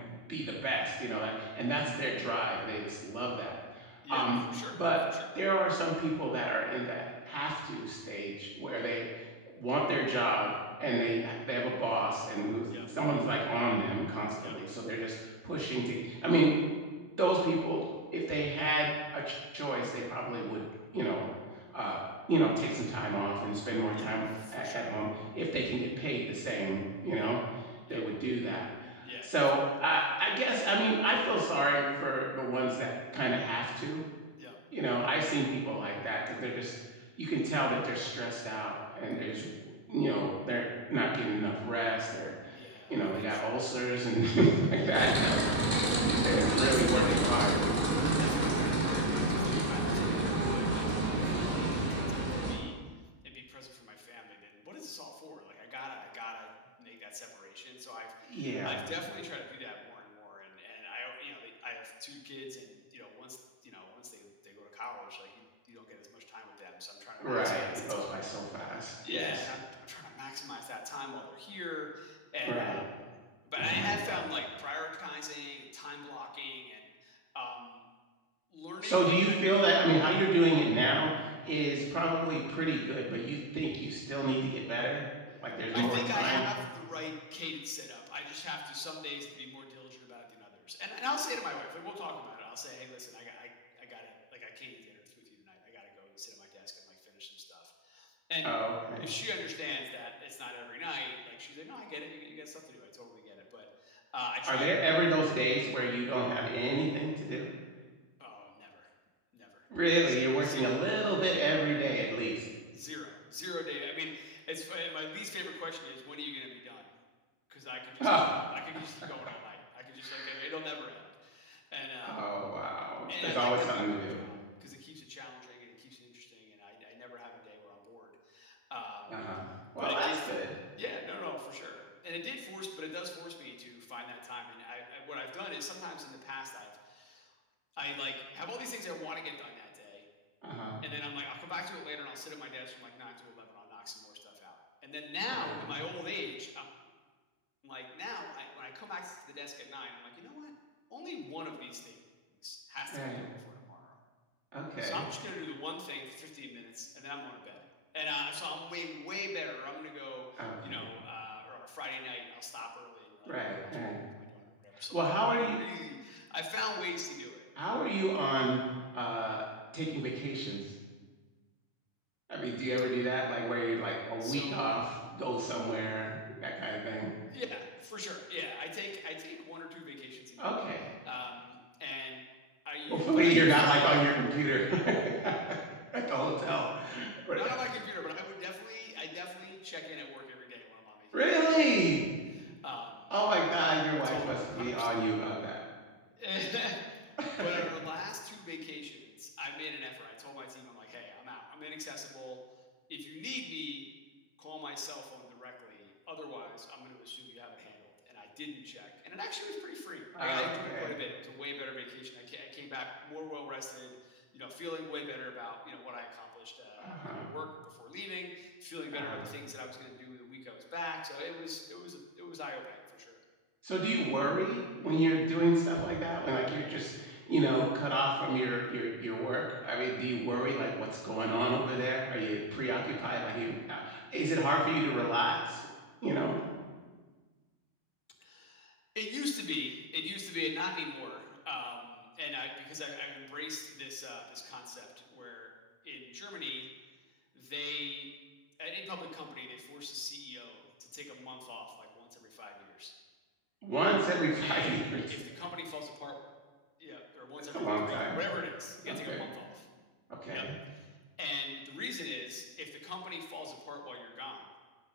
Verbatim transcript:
be the best, you know, and that's their drive, and they just love that. Yeah, Um, for sure, but for sure. there are some people that are in that have to stage where they want their job and they ha they have a boss and who's Yep. someone's, like, on them Yep. constantly, so they're just pushing to I mean, those people, if they had a ch choice, they probably would, you know, uh, you know, take some time off and spend more Yeah, time with for a at sure. home. If they can get paid the same, you know, they Yep. would do that. Yeah, So, definitely. I I guess I mean, I feel sorry for the ones that kinda have to, Yep. you know, I've seen people like that 'cause they're just you can tell that they're stressed out and there's you know, they're not getting enough rest, they're you Yeah, know, they for got sure. ulcers and things like that, you know, they're Well, that's really the working thing. hard. That's the thing is that because if I didn't push and be and be present for my family, then what is this all for? Like, I gotta I gotta make that separation. So I've I've Yeah. definitely tried to do that more and more, and and I al you know, I have two kids and, you know, once, you know, once they they go to college, like, you you don't get as much time with them, so I'm trying to Right, maximize it the goes by time. so fast. Yeah, Yes. I'm I'm trying to maximize that time while they're here, and, Right. um but I have found, like, prioritizing, time blocking, and, um, learning, So do like, you I feel that I mean, how you're doing it now is probably pretty good, but you think you still need to get better? Like, there's I more think I time? have the right cadence set up. I just have to some days to be more diligent about it than others. And and I'll say to my wife, like, we'll talk about it. I'll say, "Hey, listen, I got I I gotta like, I can't eat dinner with you tonight. I gotta go and sit at my desk and, like, finish some stuff." And Oh, if okay. she understands that it's not every night, like, she's like, "No, I get it. You you got stuff to do. I totally get it." But, uh, I Are try there and ever those days where you don't have anything to do? Oh, never. Never. Really? Ze You're working a zero. little bit every day at least? zero. zero day I mean, it's funny, my least favorite question is, "When are you gonna be done?" 'Cause I could just keep I could just keep going all night. I could just like, it it'll never end. And, um, Oh, wow. and I There's like always that something about to my do. job 'cause it keeps it challenging and it keeps it interesting, and I I never have a day where I'm bored. Um, Uh-huh. but Well, it did that's f good. Yeah, no, no, for sure. And it did force but it does force me to find that time, and I I what I've done is sometimes in the past, I've I, like, have all these things I wanna get done that day, Uh-huh. and then I'm like, "I'll come back to it later, and I'll sit at my desk from, like, nine to eleven, I'll knock some more stuff out." And then now, in Right. my old age, I'm like, now, I when I come back to the desk at nine, I'm like, "You know what? Only one of these things has to get done Right. before tomorrow. So I'm Okay. just gonna do the one thing for fifteen minutes, and then I'm going to bed." And, uh, so I'm way, way better. I'm gonna go, you know, Okay. uh, or on a Friday night, I'll stop early and, like, go Right, watch a movie right. with my daughter or whatever. So, Well, like, how I'm are you really I found ways to do it. how are you on, uh, taking vacations? I mean, do you ever do that? Like, where you're, like, a week So off, go somewhere, that kinda thing? Yeah, for sure. Yeah, I take I take one or two vacations a year. Okay. Um, and I u what Hopefully, I you're not, like, usually on your computer at the hotel. Not on my computer, but I would definitely I definitely check in at work every day when I'm on vacation. Really? Um, Oh my god, your wife totally, must be on you one hundred percent. about that. But on our last two vacations, I made an effort. I told my team, I'm like, "Hey, I'm out. I'm inaccessible. If you need me, call my cell phone directly. Otherwise, I'm gonna assume you have it handled." And I didn't check, and it actually was pretty freeing. I I enjoyed it quite a Okay. bit. It was a way better vacation. I ca I came back more well-rested, you know, feeling way better about, you know, what I accomplished, uh, you know, at Uh-huh. work before leaving, feeling better about the Uh-huh. things that I was gonna do the week I was back. So it was it was it was eye-opening for sure. So do you worry when you're doing stuff like that? When, like, you're just, you know, cut off from your your your work? I mean, do you worry, like, what's going on over there? Are you preoccupied? Like, you uh, is it hard for you to relax, you know? It used to be. It used to be, and not anymore. Um, and I because I I've embraced this, uh, this concept where in Germany, they any public company, they force the C E O to take a month off, like, once every five years. Once every five And if years? the company falls apart yeah, or once That's a every long three, time. whatever it is, you gotta take a Okay. month off. Yep. Okay. And the reason is, if the company falls apart while you're gone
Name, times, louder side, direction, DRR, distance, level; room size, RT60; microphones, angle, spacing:
voice 1, 0.1-4.4 4.8-5.0 5.4-9.3 9.6-10.5 10.8-16.6 17.1-17.8 18.1-20.6 20.9-21.3 21.7-22.0 22.3-25.1 25.3-27.4 27.9-34.0 34.7-45.4 45.9-47.5 58.3-58.8 67.2-69.4 72.5-72.8 73.6-74.2 78.8-85.0 85.4-86.4 98.4-99.0 104.5-107.5 109.7-112.5 118.0-118.2 120.0-120.5 122.0-124.1 129.1-129.5 129.8-130.5 140.4-140.8 145.3-145.4 152.9-153.2 154.5-155.0 160.4-160.7 163.3-164.0 164.9-165.6 167.6-169.4 169.7-170.7 172.3-177.1 180.4-180.9 182.9-184.8 185.2-185.6 185.9-187.4 191.1-192.0 193.1-195.6 197.2-197.4 210.1-210.9 216.8-217.3 218.9-219.2 223.6-235.6 236.0-236.4 253.6-255.0 257.5-258.2 258.9-259.2 260.2-260.5, right 2 dB, 60° right, -3 dB, 2.0 m, -31 dB
voice 2, 4.0-4.8 5.1-5.3 12.7-12.9 14.4-14.6 23.9-24.9 27.2-27.4 27.9-28.0 29.0-29.4 34.4-34.6 35.0-35.2 42.5-43.6 45.0-47.6 48.2-52.8 53.2-56.5 56.8-63.4 63.6-72.9 73.5-77.8 78.5-79.4 85.4-93.5 93.7-95.1 95.5-98.6 99.0-104.8 108.2-108.9 109.3-109.7 110.1-110.6 112.7-116.8 117.5-122.2 123.1-130.4 130.8-137.3 137.8-140.1 140.8-146.7 147.6-150.5 150.9-152.0 152.4-154.0 154.8-157.6 157.9-163.7 164.2-167.4 174.2-174.7 177.3-180.6 181.0-182.2 182.7-183.9 184.7-184.8 187.3-191.2 191.5-191.9 192.3-193.1 193.9-195.0 196.2-202.4 202.9-203.8 204.4-217.5 217.8-223.2 238.2-245.5 245.8-246.7 247.4-248.1 248.6-250.6 250.9-252.9 254.4-256.2 256.8-259.7 260.3-260.4 260.7-264.4, left 3 dB, 80° left, 2 dB, 2.0 m, -42 dB
sound 1, 44.9-52.5, right 2 dB, 30° right, 3.0 m, -29 dB
11.5 x 9.4 x 6.6 m, 1.4 s
omnidirectional pair, 1.3 m